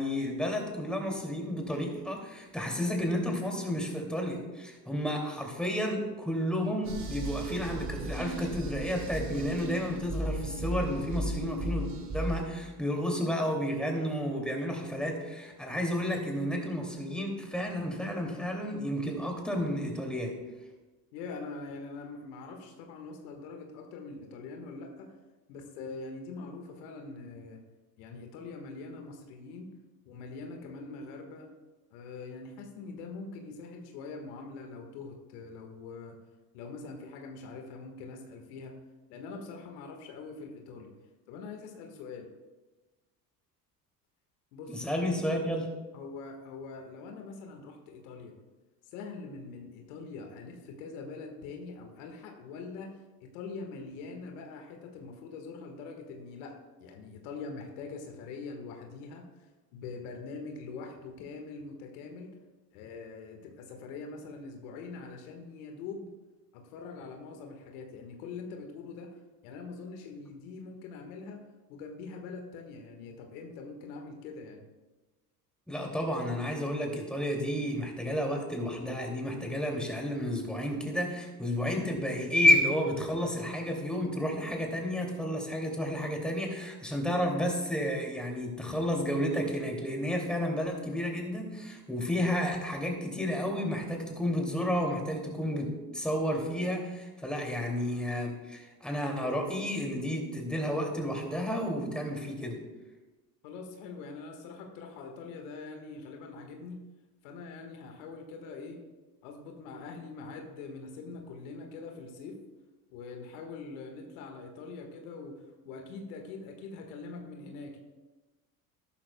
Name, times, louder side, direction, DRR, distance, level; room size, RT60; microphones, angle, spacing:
voice 1, 0.0-20.3 44.7-45.7 75.7-102.6, equal, ahead, 1 dB, 2.5 m, -31 dB
sound 1, 6.8-12.4, right 1 dB, 35° right, 2.2 m, -35 dB
voice 2, 21.1-25.1 25.5-27.6 28.0-29.7 30.1-31.5 31.9-36.2 36.5-38.7 39.1-40.9 41.3-42.3 44.5-44.8 45.9-48.3 48.9-52.9 53.3-59.2 59.7-62.3 62.7-66.1 66.5-71.4 71.7-74.6 103.4-106.8 107.2-108.8 109.2-112.4 112.9-117.8, left 4 dB, 70° left, 3 dB, 1.7 m, -43 dB
13.5 x 12.0 x 2.3 m, 1.2 s
hypercardioid pair, 75°, 47 cm